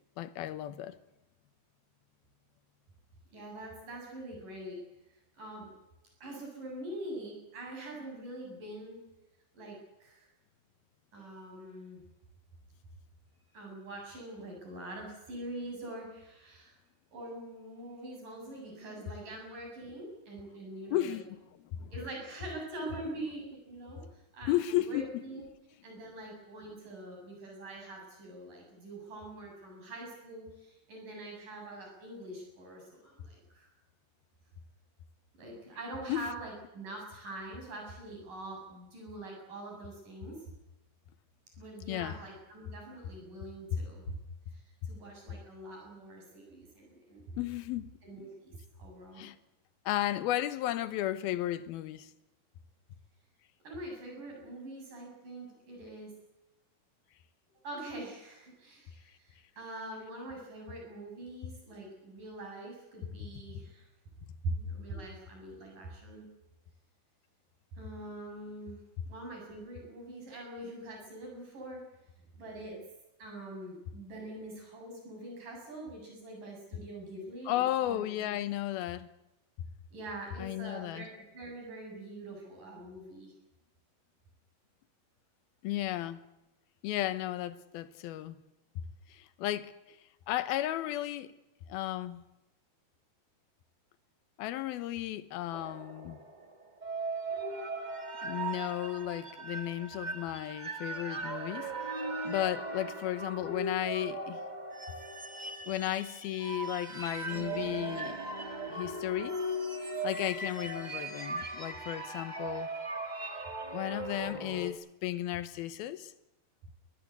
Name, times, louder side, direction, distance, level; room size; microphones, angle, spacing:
voice 1, 0.2-1.0 20.9-21.9 24.4-25.5 36.1-36.3 41.9-42.1 43.7-43.8 47.4-48.0 49.2-49.4 49.9-52.1 77.5-79.1 80.4-81.1 85.6-86.2 86.8-88.4 88.8-88.9 89.1-90.0 90.3-91.3 91.7-92.2 94.4-96.2 98.2-102.0 102.2-104.4 105.7-108.2 108.7-109.4 110.0-112.7 113.7-116.1, left 13 dB, 75° left, 2.9 m, -34 dB
voice 2, 3.3-4.8 5.1-5.7 6.2-9.0 9.5-10.3 11.1-12.0 13.5-16.8 17.1-21.2 21.9-25.5 25.8-33.7 35.4-40.5 41.6-44.1 44.5-47.4 48.0-49.2 53.6-56.1 57.6-63.9 64.4-66.3 67.8-68.8 69.1-71.8 72.3-72.8 73.2-78.4 79.9-83.3, right 1 dB, 55° right, 9.2 m, -44 dB
sound 1, 95.5-114.7, right 2 dB, 35° right, 0.6 m, -38 dB
23.0 x 19.5 x 8.3 m
omnidirectional pair, 4.5 m